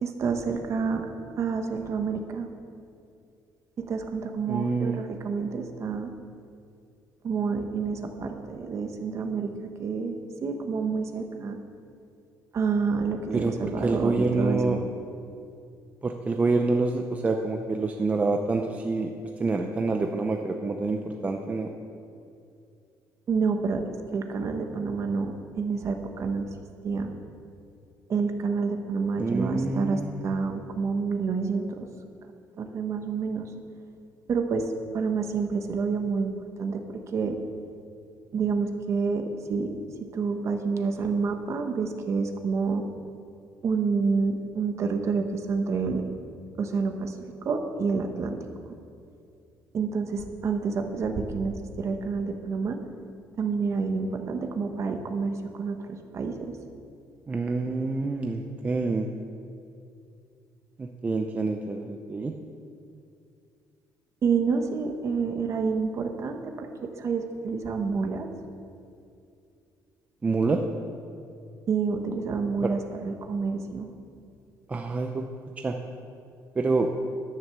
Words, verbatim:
está cerca a Centroamérica y te das cuenta como mm. geográficamente está como en esa parte de Centroamérica que sí, como muy cerca a lo que Pero es El porque el Salvador y todo eso. gobierno, porque el gobierno los, o sea, como que los ignoraba tanto, si pues tenían el canal de Panamá que era como tan importante, ¿no? No, pero es que el canal de Panamá no, en esa época no existía. El canal de Panamá llegó a estar Mm, hasta como mil novecientos catorce más o menos. Pero pues Panamá siempre se lo vio muy importante porque digamos que si, si tú vas y miras al mapa, ves que es como un, un territorio que está entre el Océano Pacífico y el Atlántico. Entonces, antes, a pesar de que no existiera el canal de Panamá, también era bien importante como para el comercio con otros países. mm, ok, ok, entiendo, entiendo, ok. Y no, sí, eh, era bien importante porque sabías que utilizaban mulas ¿Mula? y utilizaban mulas Par- para el comercio. Ay, pucha. Pero,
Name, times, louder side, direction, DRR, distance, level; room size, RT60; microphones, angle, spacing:
voice 1, 0.0-2.5 3.8-6.1 7.2-10.1 10.4-11.6 12.5-14.8 23.3-23.8 24.1-26.5 26.8-27.1 28.1-31.9 32.6-33.5 34.3-37.4 38.3-39.7 40.0-42.9 43.6-46.0 46.6-48.5 49.7-52.8 53.4-56.5 64.2-66.7 67.0-68.3 71.7-73.9, right 5 dB, 40° right, 5 dB, 1.2 m, -28 dB
voice 2, 4.5-5.0 13.3-13.5 13.8-14.8 16.0-19.1 19.4-21.7 29.2-30.4 57.3-59.1 60.8-62.3 70.2-70.6 72.6-72.7 74.7-75.2 75.6-75.8 76.6-76.9, right 3 dB, 20° right, 3 dB, 0.6 m, -27 dB
11.0 x 9.7 x 6.9 m, 2.5 s
cardioid pair, 150°, 7 cm